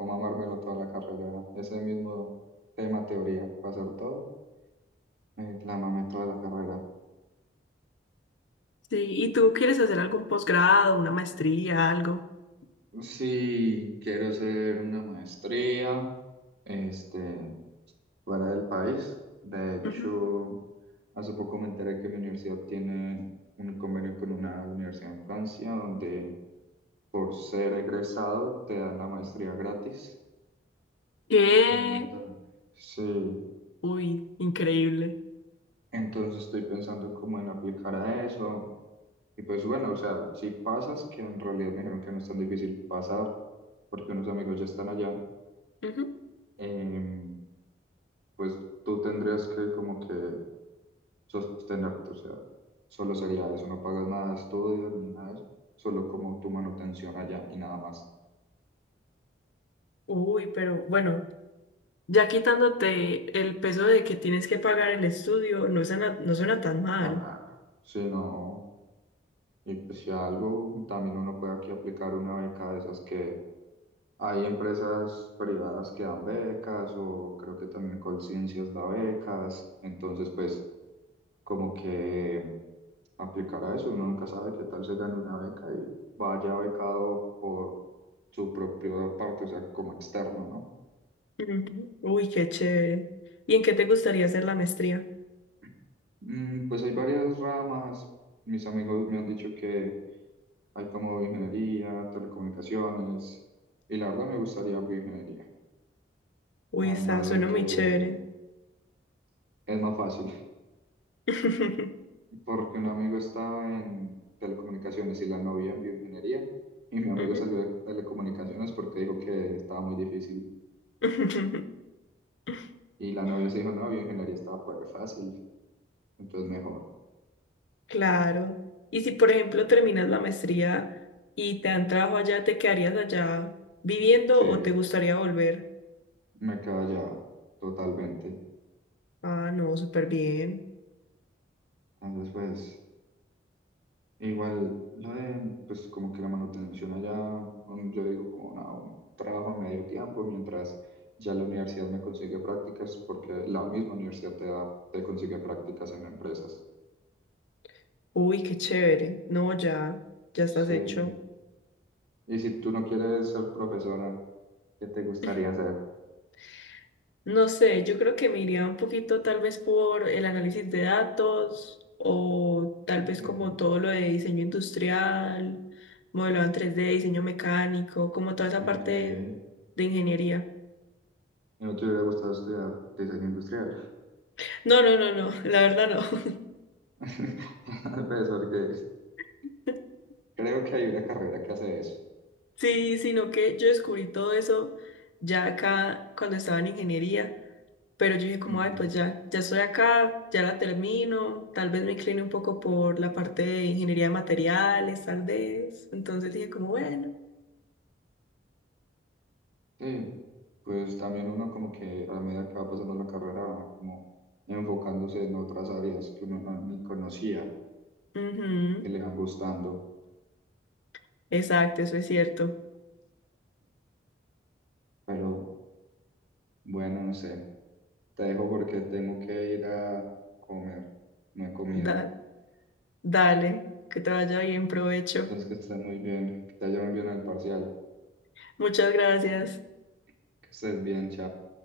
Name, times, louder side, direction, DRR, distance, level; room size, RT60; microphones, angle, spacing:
voice 1, 0.0-2.3 2.8-4.3 5.4-6.8 12.9-16.1 16.7-17.5 18.3-19.1 19.4-20.6 21.1-23.3 23.6-26.3 27.1-30.1 31.7-32.3 32.8-33.4 35.9-38.6 39.5-43.3 43.9-45.2 46.6-47.4 48.4-48.6 48.9-50.4 51.3-52.4 53.0-55.4 55.8-58.0 67.0-67.4 67.9-68.6 69.7-73.3 74.2-80.6 81.5-82.5 83.2-87.7 88.4-90.6 96.2-98.0 98.5-99.9 100.8-103.4 103.9-105.4 106.8-108.2 109.7-110.4 112.5-114.1 114.4-116.5 116.9-120.4 123.0-125.3 126.2-126.8 134.4-134.7 136.4-137.2 137.6-138.4 142.0-142.7 144.2-150.7 151.2-154.7 154.9-156.5 160.7-161.1 162.3-164.2 164.8-165.7 173.2-173.6 178.6-179.3 181.6-183.9 187.0-188.8 190.4-192.0 198.5-198.9 209.8-210.1 210.7-214.0 214.5-217.5 218.8-219.8 225.1-225.4 226.7-227.4 228.2-230.1 230.5-230.8 231.3-231.9 235.3-237.7 240.5-241.3, equal, 60° right, 1 dB, 1.8 m, -33 dB
voice 2, 8.9-12.2 19.8-20.1 31.3-32.1 33.8-35.1 45.8-46.1 60.1-61.3 62.1-67.2 91.4-93.0 93.5-95.0 106.7-108.2 111.3-111.9 117.2-117.4 121.0-121.7 122.5-122.7 127.9-128.6 128.9-130.9 131.4-133.5 133.8-135.6 139.2-140.6 158.1-160.0 160.3-161.1 165.2-165.4 166.4-166.8 167.3-171.7 172.0-175.6 176.1-179.2 179.8-180.4 184.4-186.4 189.7-189.8 192.6-194.7 195.2-197.3 198.0-207.1 218.1-218.9 221.3-222.5 231.7-232.1 233.0-235.3 238.4-239.6, left 3 dB, 80° left, 12 dB, 0.7 m, -26 dB
12.0 x 6.2 x 7.2 m, 1.1 s
head